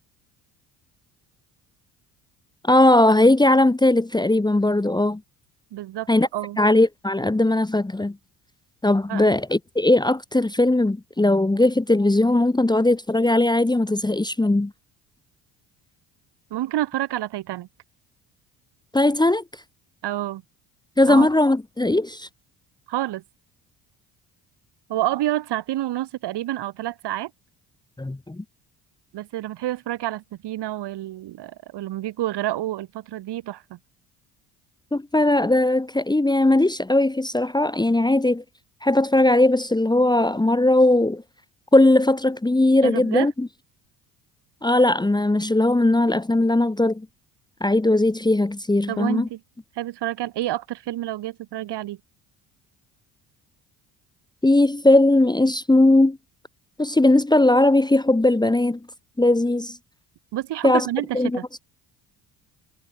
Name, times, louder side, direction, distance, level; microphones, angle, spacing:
voice 1, 2.7-5.2 6.1-6.3 6.6-8.1 8.8-14.7 18.9-19.4 21.0-22.3 28.0-28.4 34.9-38.4 38.8-41.2 41.7-43.5 44.6-47.1 47.6-49.3 54.4-56.2 56.8-58.8 59.2-59.8 60.6-60.9 61.1-61.4, left 2 dB, 10° left, 1.5 m, -19 dB
voice 2, 5.7-6.6 9.1-9.3 16.5-17.7 20.0-20.4 21.1-21.3 22.9-23.2 24.9-27.3 29.1-33.8 42.8-43.3 48.9-49.4 49.8-52.0 60.3-61.1 61.3-61.4, right 14 dB, 65° right, 4.8 m, -28 dB
hypercardioid pair, 60°, 44 cm